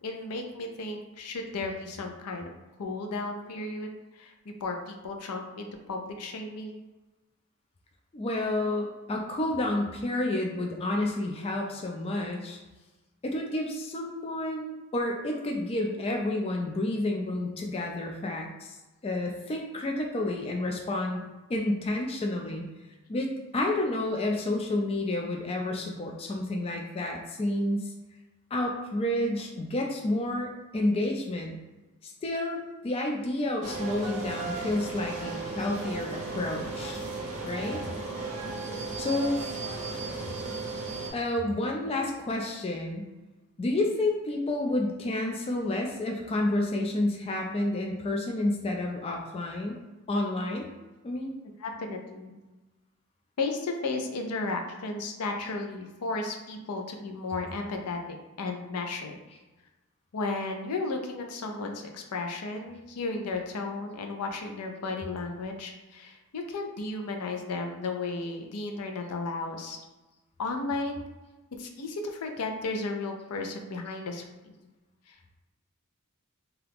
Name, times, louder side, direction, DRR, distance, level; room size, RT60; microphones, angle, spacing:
voice 1, 0.0-2.5 2.8-6.8 51.6-52.4 53.4-59.2 60.1-69.8 70.4-71.0 71.6-74.5 75.1-75.4, left 3 dB, 85° left, 4 dB, 0.5 m, -34 dB
voice 2, 8.1-12.6 13.2-18.8 19.0-21.2 21.5-22.7 23.1-27.9 28.5-31.6 32.0-37.0 37.4-37.8 39.0-39.4 41.1-43.1 43.6-49.8 50.1-50.7 51.0-51.3, left 1 dB, 25° left, 1 dB, 0.3 m, -30 dB
sound 1, 33.6-41.1, right 3 dB, 30° right, 0.6 m, -35 dB
2.9 x 2.3 x 3.4 m, 1.1 s
head